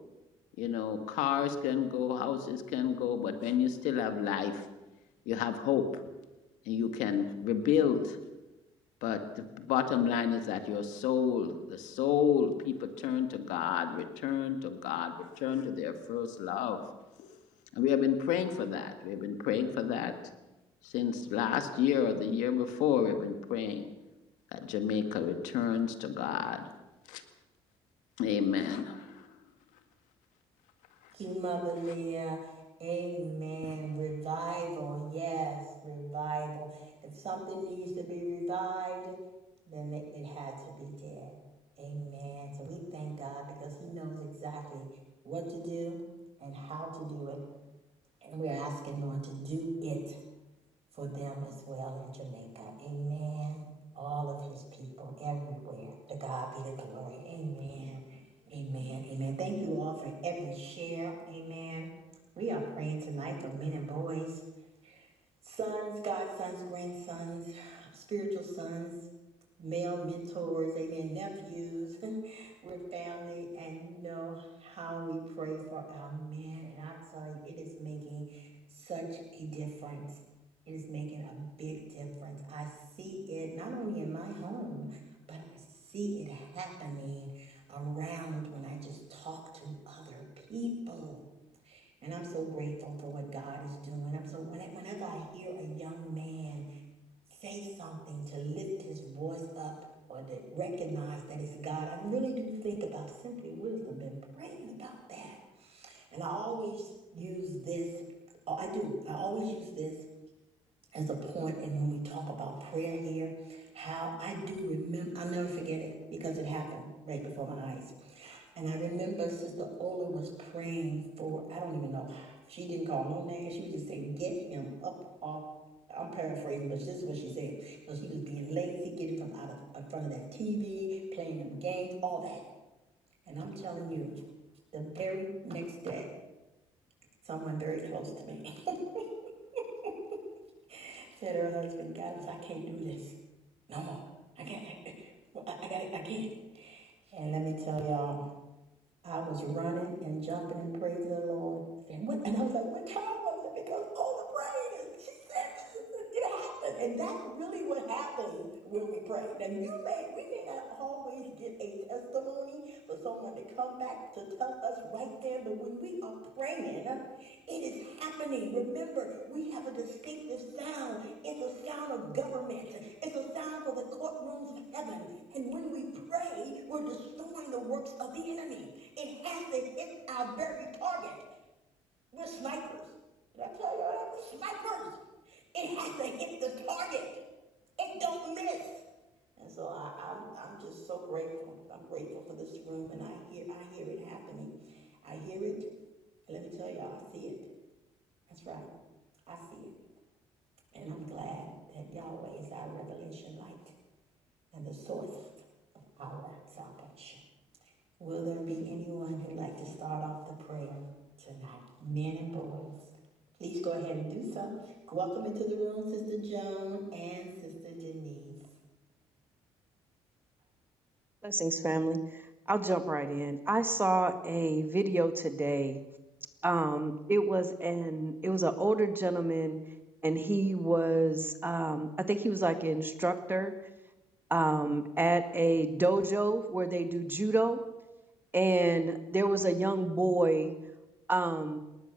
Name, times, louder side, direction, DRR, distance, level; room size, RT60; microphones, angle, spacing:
voice 1, 0.6-4.6 5.3-5.8 6.7-8.2 9.0-16.8 17.2-17.3 17.8-20.1 20.8-23.9 24.5-26.6 27.1-27.2 28.2-29.2, left 9 dB, 80° left, 8 dB, 2.1 m, -30 dB
voice 2, 31.1-39.2 39.7-41.4 41.8-44.9 45.2-46.0 46.4-47.4 48.2-50.2 50.9-58.2 58.5-61.9 62.4-64.4 64.8-65.1 65.4-69.0 69.6-80.1 80.7-85.0 85.3-91.3 91.6-96.8 97.3-99.8 100.1-108.0 108.5-110.0 110.9-124.9 125.2-125.4 125.9-132.4 133.3-134.2 134.7-136.1 137.2-139.1 139.5-140.2 140.7-143.1 143.7-144.0 144.4-146.3 146.5-148.3 149.0-181.2 182.1-182.9 183.3-185.0 185.3-187.2 187.8-188.8 189.4-195.7 196.3-197.4 198.3-198.7 199.3-199.7 200.7-203.6 204.5-205.3 205.7-207.2 208.0-210.9 211.2-212.8 213.4-218.4, right 3 dB, 55° right, 2 dB, 7.9 m, -38 dB
voice 3, 221.2-225.8 226.4-229.6 230.0-233.5 234.3-237.6 238.3-240.5 241.1-241.6, right 2 dB, 15° right, 9 dB, 2.1 m, -29 dB
20.0 x 19.0 x 7.0 m, 1.0 s
supercardioid pair, 60°, 13 cm